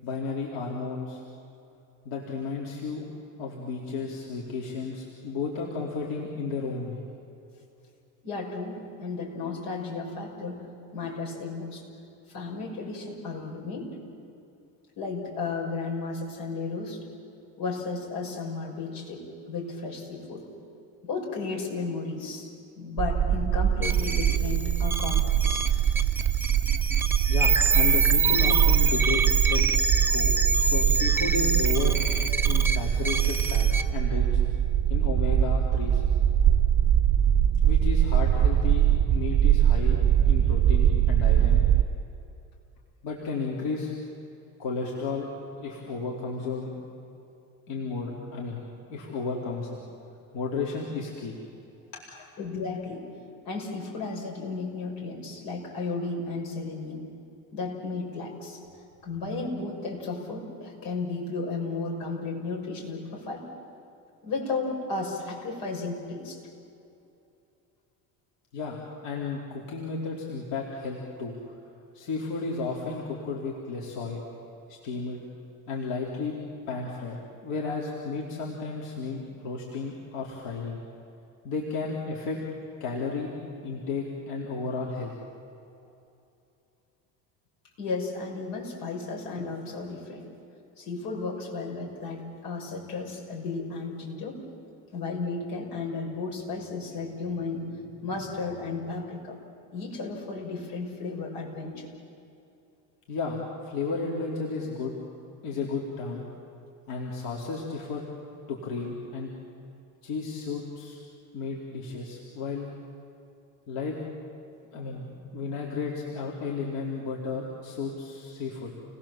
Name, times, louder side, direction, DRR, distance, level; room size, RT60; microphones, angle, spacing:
voice 1, 0.0-1.2 2.1-3.0 3.4-7.0 27.3-29.7 30.1-30.3 30.6-32.0 32.5-34.4 34.9-36.0 37.6-38.8 39.1-40.0 40.2-41.6 43.0-43.9 44.6-45.3 45.6-46.7 47.7-48.6 48.9-49.8 50.3-51.4 51.9-52.3 68.5-68.8 69.0-71.6 71.9-74.2 74.7-75.2 75.7-76.3 76.7-80.8 81.4-82.4 82.8-83.3 83.6-85.1 103.1-103.4 103.6-104.9 105.4-106.2 106.9-108.0 108.5-109.3 110.0-111.0 111.3-112.7 113.7-114.0 114.7-118.7, left 4 dB, 85° left, -3 dB, 3.8 m, -33 dB
voice 2, 8.2-10.6 10.9-11.8 12.3-13.9 15.0-17.0 17.6-20.4 21.0-22.5 22.8-25.6 52.4-53.1 53.4-57.1 57.5-58.6 59.0-63.4 64.2-66.4 87.8-90.3 90.8-94.4 94.9-99.4 99.7-101.9, left 3 dB, 70° left, 0 dB, 6.5 m, -34 dB
sound 1, 23.0-41.8, right 10 dB, 30° right, 0.5 m, -23 dB
sound 2, 23.8-33.8, right 4 dB, 5° right, 1.2 m, -27 dB
29.5 x 20.5 x 7.5 m, 2.7 s
cardioid pair, 150°, 36 cm